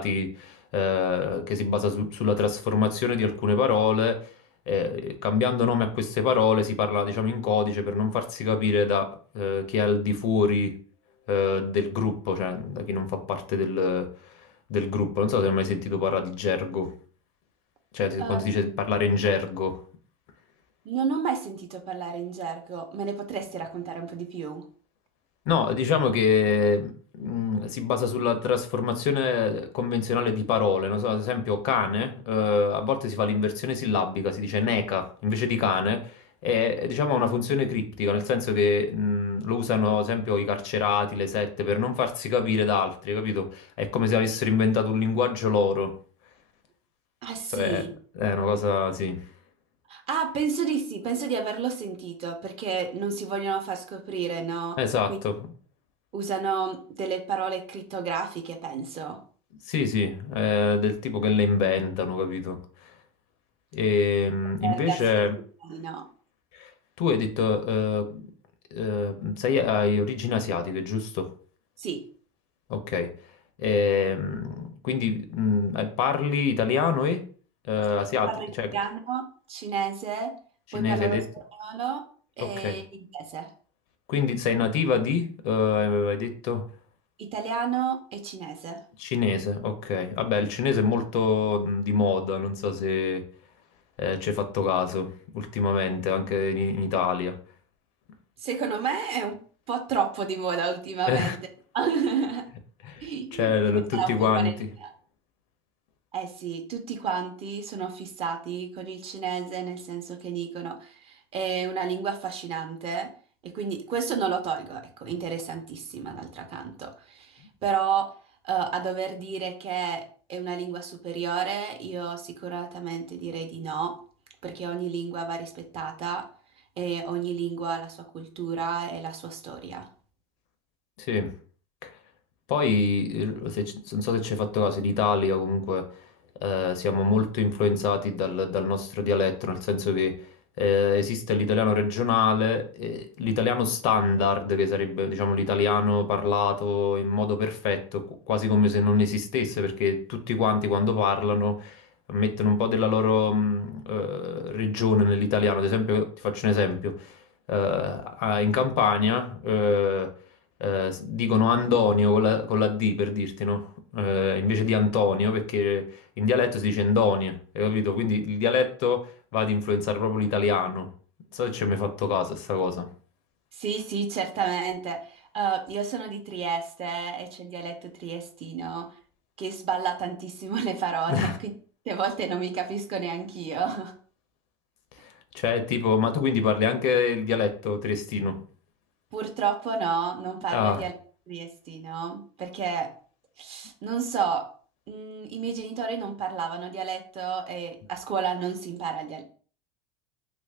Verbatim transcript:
eh, che si basa su- sulla trasformazione di alcune parole. Eh, cambiando nome a queste parole si parla, diciamo, in codice per non farsi capire da eh, chi è al di fuori eh, del gruppo, cioè da chi non fa parte del, del gruppo. Non so se hai mai sentito parlare di gergo, cioè se- quando si dice Eh, parlare in gergo. non ho mai sentito parlare in gergo, me ne potresti raccontare un po' di più? No, diciamo che mh, si basa sulla trasformazione convenzionale di parole. Non so, ad esempio, cane, eh, a volte si fa l'inversione sillabica, si dice neca invece di cane, e diciamo ha una funzione criptica, nel senso che mh, lo usano, ad esempio, i carcerati, le sette, per non farsi capire da altri, capito? È come se avessero inventato un linguaggio loro. Ah Cioè, sì. è una cosa, sì. Ah, penso di sì, penso di averlo sentito perché non si vogliono far scoprire, no? E quindi Esatto. usano delle parole crittografiche, penso. Sì, sì, è del tipo che le inventano, capito? E mh, Per darsi invece. dei no. Tu hai detto, eh, eh, sei, hai origini asiatiche, giusto? Sì, Ok. Ehm, quindi mh, eh, parli italiano e eh, parlo asiatico, cioè italiano, cinese, poi cinese, parlo hai lo detto? spagnolo Ok. e l'inglese. Quindi sei nativa di, eh, hai detto? Italiano e cinese. Cinese, ok. Vabbè, il cinese è molto mh, di moda, non so se eh, ci hai fatto caso ultimamente, anche in, in Italia. Secondo me è un po' troppo di moda ultimamente. Cioè, Diventa tutti un po' quanti. banalità. Eh sì, tutti quanti sono fissati con il cinese, nel senso che dicono è una lingua affascinante e quindi questo non lo tolgo, ecco, interessantissima d'altro canto. Però eh, a dover dire che è una lingua superiore, io sicuramente direi di no, perché ogni lingua va rispettata e ogni lingua ha la sua cultura e la sua storia. Sì. Poi, eh, se ci- non so se ci hai fatto caso, in Italia comunque eh, siamo molto influenzati dal, dal nostro dialetto, nel senso che eh, esiste l'italiano regionale, e l'italiano standard, che sarebbe, diciamo, l'italiano parlato in modo perfetto, qu- quasi come se non esistesse, perché tutti quanti quando parlano mettono un po' della loro mh, eh, regione nell'italiano. Ad esempio, ti faccio un esempio. Eh, a- in Campania eh, eh, s- dicono Antonio con la, con la D per dirti, no? Eh, invece di Antonio, perché in dialetto si dice Andonie, hai capito? Quindi il dialetto va ad influenzare proprio l'italiano. Non so se ci hai mai fatto caso a sta cosa. Sì, sì, certamente. Uh, io sono di Trieste e c'è il dialetto triestino che sballa tantissimo le parole, quindi a volte non mi capisco neanch'io. Cioè, tipo, ma tu quindi parli anche il dialetto triestino? Purtroppo no, non parlo il Ah, dialetto triestino perché non so, mm, i miei genitori non parlavano dialetto e a scuola non si impara il dialetto.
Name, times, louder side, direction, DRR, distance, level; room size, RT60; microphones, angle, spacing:
voice 1, 0.0-4.2 4.7-10.7 11.3-14.1 14.7-16.9 17.9-19.8 25.5-26.9 27.2-45.9 47.5-47.8 48.2-49.2 54.8-55.4 59.7-62.6 63.7-65.3 66.6-66.7 67.0-68.3 68.7-71.3 72.7-73.1 73.6-77.2 77.7-78.3 78.6-78.7 80.7-81.2 82.4-82.8 84.1-86.6 89.0-93.2 94.0-97.4 101.1-101.3 102.8-103.1 103.4-104.5 131.0-131.3 131.8-131.9 132.5-135.9 136.4-140.2 140.6-151.8 152.1-157.2 157.5-160.1 160.6-163.6 163.9-170.9 171.3-172.9 181.1-181.3 185.0-188.4 190.5-190.8, left 5 dB, 65° left, 9 dB, 0.6 m, -25 dB
voice 2, 20.8-24.6 47.2-47.9 49.9-54.8 55.1-55.2 56.1-59.2 64.6-65.3 65.6-66.0 71.8-72.0 78.3-80.3 80.7-82.0 82.4-82.8 83.1-83.5 87.2-88.8 98.4-99.4 99.7-101.4 101.7-102.5 103.0-104.5 104.8-104.9 106.1-113.1 113.4-118.1 118.4-124.0 124.4-126.3 126.8-129.9 173.5-178.9 179.4-181.5 181.9-183.9 189.1-190.9 191.3-192.9 193.4-194.5 194.9-199.2, right 6 dB, 40° right, 5 dB, 0.8 m, -31 dB
3.0 x 2.6 x 3.2 m, 0.42 s
supercardioid pair, 110°, 15 cm